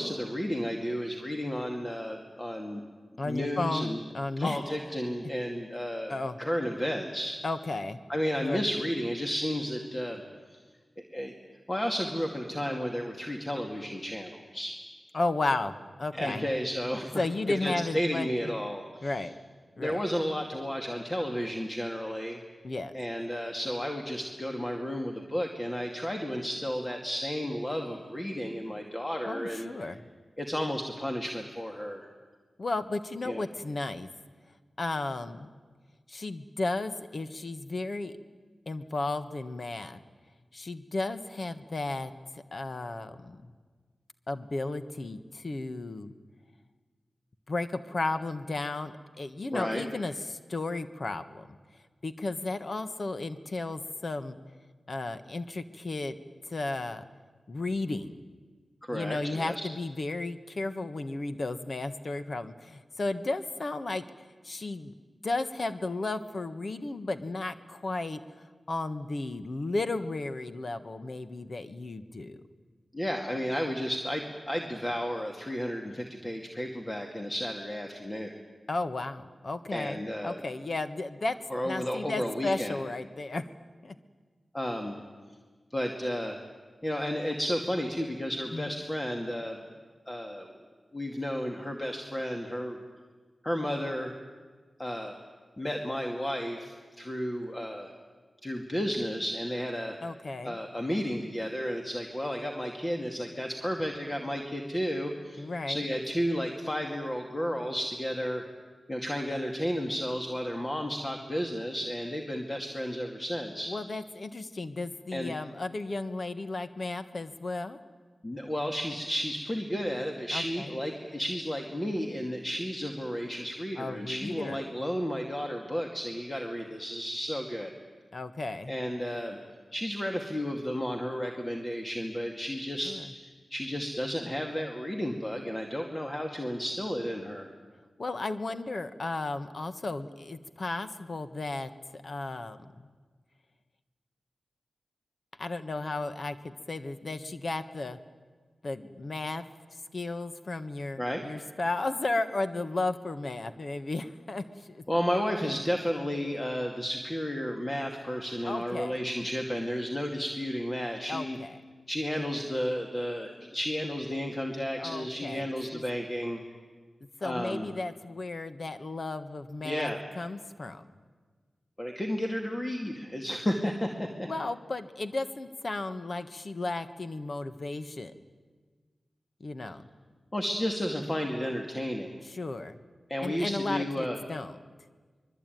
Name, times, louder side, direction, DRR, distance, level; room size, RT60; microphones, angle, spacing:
voice 1, 0.0-2.8 3.2-4.0 4.4-7.4 8.1-10.2 10.5-10.6 11.1-11.3 11.7-14.8 16.1-19.1 19.8-22.4 22.9-29.9 30.4-32.1 33.3-33.4 49.5-49.8 58.8-59.6 72.9-78.3 79.7-80.4 81.5-82.8 84.5-85.0 85.7-86.4 86.8-89.6 90.1-90.5 90.9-92.8 93.4-94.1 94.8-95.1 95.6-97.9 98.4-100.0 100.4-108.4 108.9-113.7 115.1-115.3 118.2-127.7 128.7-129.4 129.7-137.5 151.0-151.2 154.9-161.4 161.9-166.4 167.2-167.7 169.6-170.0 171.8-174.3 180.3-182.1 183.1-184.2, equal, 20° left, 2 dB, 2.3 m, -32 dB
voice 2, 3.2-4.6 6.1-6.4 7.4-8.0 8.4-8.6 15.1-16.5 17.2-18.5 19.0-19.3 19.8-20.0 22.6-22.9 29.2-30.0 32.6-34.1 34.8-35.5 36.1-38.1 38.7-40.0 40.5-42.1 42.5-43.5 44.3-46.1 47.5-51.6 52.0-54.4 54.9-56.2 56.5-57.0 57.5-58.1 58.9-64.0 64.4-64.9 65.2-68.2 68.7-72.4 78.7-81.4 81.6-83.5 83.8-84.0 88.5-88.8 100.0-100.6 105.4-105.8 113.7-117.8 120.3-120.7 123.8-124.6 128.1-128.8 132.9-133.0 138.0-142.7 145.4-148.0 148.6-149.4 149.9-154.8 158.4-159.1 161.1-161.5 164.8-165.8 167.2-170.8 174.3-178.1 179.4-179.8 182.2-182.8 183.2-184.5, left 2 dB, 50° left, 10 dB, 1.4 m, -34 dB
24.5 x 22.0 x 9.3 m, 1.5 s
wide cardioid pair, 70°, 0 cm